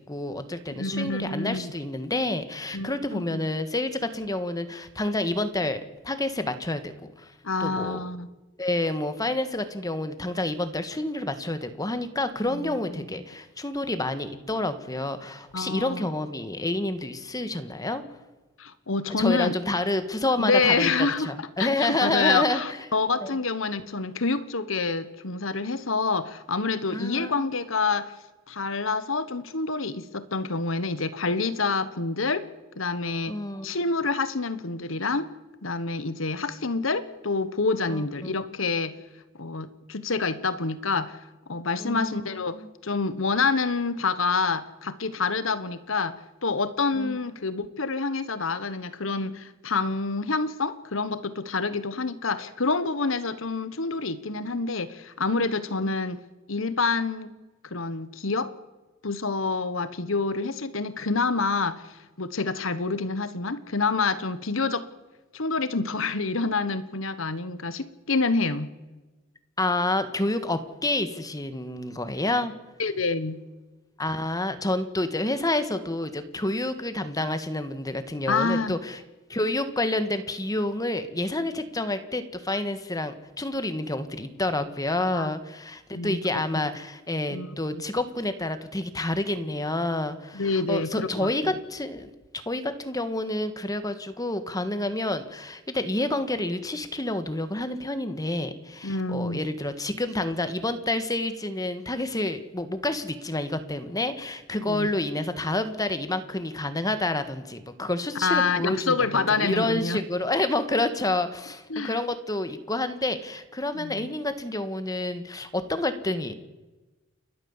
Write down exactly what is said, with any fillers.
고 어쩔 때는 수익률이 안 날 음. 수도 있는데 그럴 때 음. 보면은 세일즈 같은 경우는 당장 이번 달 타겟을 맞춰야 되고 또 뭐 아. 네 뭐 파이낸스 같은 경우는 당장 이번 달 수익률을 맞춰야 되고 하니까 그런 경우에 음. 되게 충돌이 많이 있더라고요. 혹시 이런 아. 경험이 A님도 있으셨나요? 어 저희랑 좀 저는 다르 부서마다 네. 다르니까 그쵸? 맞아요. 저 같은 네. 경우에는 저는 교육 쪽에 종사를 해서 아무래도 아. 이해관계가 달라서 좀 충돌이 있었던 경우에는 이제 관리자분들 그다음에 음. 실무를 하시는 분들이랑 그다음에 이제 학생들 또 보호자님들 음. 이렇게 어 주체가 있다 보니까 어 말씀하신 음. 대로 좀 원하는 바가 각기 다르다 보니까 또 음. 어떤 그 목표를 향해서 나아가느냐 그런 방향성 그런 것도 또 다르기도 하니까 그런 부분에서 좀 충돌이 있기는 한데 아무래도 저는 일반 그런 기업 부서와 비교를 했을 때는 그나마 뭐 제가 잘 모르기는 하지만 그나마 좀 비교적 충돌이 좀 덜 일어나는 분야가 아닌가 싶기는 해요. 아 교육 업계에 있으신 거예요? 네네. 아 전 또 이제 회사에서도 이제 교육을 담당하시는 분들 같은 경우는 또 아. 교육 관련된 비용을 예산을 책정할 때 또 파이낸스랑 충돌이 있는 경우들이 아. 있더라고요. 근데 또 음 이게 아마 예 또 음. 직업군에 따라 또 되게 다르겠네요. 어 네네. 그래서 그럴 것 저희 같아요. 같은 저희 같은 경우는 그래 가지고 가능하면 일단 이해관계를 일치시키려고 노력을 하는 편인데 뭐 음. 예를 들어 지금 당장 이번 달 세일즈는 타겟을 뭐 못 갈 수도 있지만 이것 때문에 그걸로 음. 인해서 다음 달에 이만큼이 가능하다라든지 뭐 그걸 수치로 아 약속을 보여준다든지 뭐 이런 받아내는군요. 식으로 예 뭐 그렇죠. 그런 것도 있고 한데 그러면 음. A님 같은 경우는 어떤 갈등이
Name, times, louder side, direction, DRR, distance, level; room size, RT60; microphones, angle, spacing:
voice 1, 0.0-7.3 7.6-8.0 8.6-18.0 19.2-20.9 21.2-22.6 23.2-23.4 26.9-27.5 33.3-33.7 37.9-38.3 41.8-42.7 46.9-47.2 55.8-55.9 69.6-72.5 74.0-79.0 79.3-92.1 92.4-116.3, left 2 dB, 20° left, 10 dB, 1.6 m, -29 dB
voice 2, 0.7-1.7 2.7-3.4 7.4-8.3 12.5-13.1 15.5-16.1 18.6-19.5 20.4-21.3 21.6-28.1 28.5-32.4 32.8-35.3 35.6-39.0 39.4-41.2 41.5-56.2 56.5-57.3 57.6-58.5 59.0-61.8 62.2-64.9 65.3-68.7 72.8-73.4 78.3-78.7 85.1-85.3 85.9-86.2 86.5-86.7 87.3-87.5 87.7-87.8 90.3-91.3 98.8-99.4 104.6-104.9 108.2-110.0 111.7-112.0 113.7-114.1, left 4 dB, 75° left, 14 dB, 1.3 m, -27 dB
29.5 x 12.0 x 7.3 m, 1.1 s
head